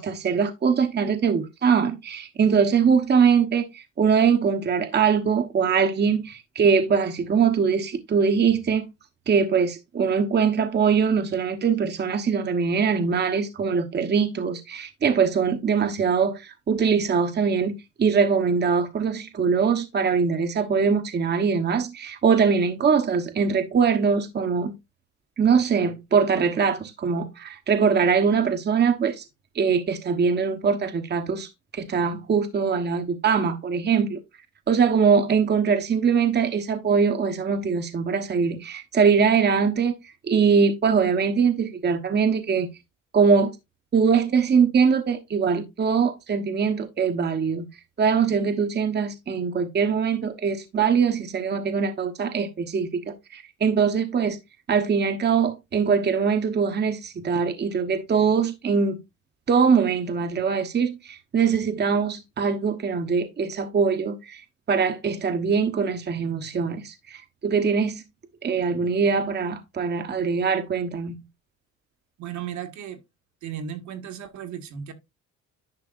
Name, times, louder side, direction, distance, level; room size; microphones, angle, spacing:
voice 1, 0.0-8.9 9.3-24.7 25.4-29.2 29.5-34.2 34.7-42.7 43.1-43.5 43.9-47.7 48.0-54.4 54.7-59.0 59.5-68.0 68.4-71.2, right 6 dB, 35° right, 1.1 m, -22 dB
voice 2, 72.2-73.0 73.4-74.9, right 8 dB, 70° right, 1.8 m, -35 dB
10.5 x 5.9 x 2.5 m
cardioid pair, 100°, 30 cm